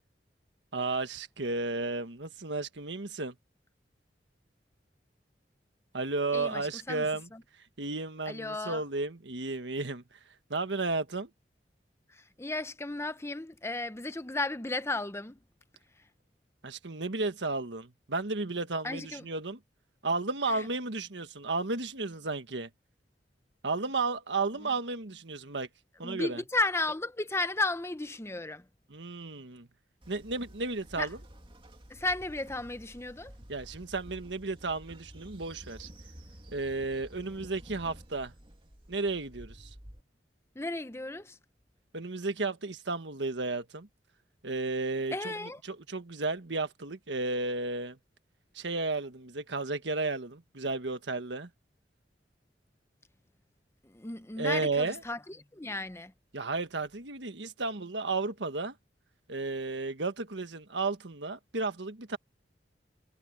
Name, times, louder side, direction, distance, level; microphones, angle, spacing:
voice 1, 0.7-3.4 5.9-7.3 7.8-10.2 10.5-11.3 16.6-19.6 20.0-22.7 23.6-25.7 26.0-26.4 28.9-29.7 30.1-31.2 33.5-35.9 36.5-38.3 38.9-39.7 41.9-43.9 44.4-48.0 48.5-51.5 54.4-55.0 56.3-58.8 59.3-62.2, right 3 dB, 90° right, 1.5 m, -33 dB
voice 2, 6.3-7.1 7.3-7.4 8.3-8.8 12.1-15.4 18.8-19.2 20.5-20.7 24.6-24.7 26.0-28.7 31.0-31.1 31.9-33.3 40.5-41.4 45.1-45.6 53.8-56.1, left 2 dB, 15° left, 0.8 m, -34 dB
Train, 30.0-40.0, equal, 30° right, 2.6 m, -51 dB
head